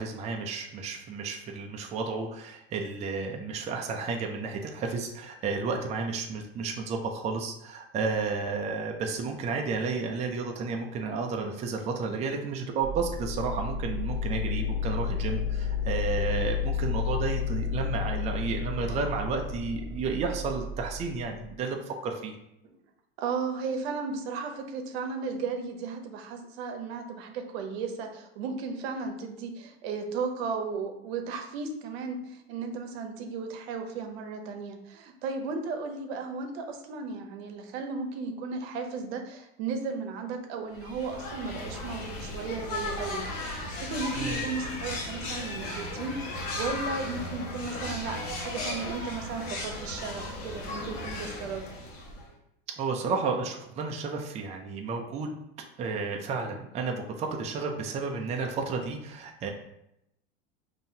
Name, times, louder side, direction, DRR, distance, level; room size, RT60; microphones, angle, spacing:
voice 1, 0.0-22.3 44.2-44.4 52.8-55.3 55.8-59.5, right 4 dB, 20° right, 2 dB, 0.4 m, -32 dB
sound 1, 12.8-21.5, left 5 dB, 45° left, 0.9 m, -31 dB
voice 2, 23.2-46.2 46.6-51.6, right 4 dB, 80° right, 5 dB, 0.8 m, -35 dB
sound 2, 40.7-52.3, left 2 dB, 70° left, 1.1 m, -36 dB
5.3 x 2.8 x 2.7 m, 0.82 s
supercardioid pair, 135°, 31 cm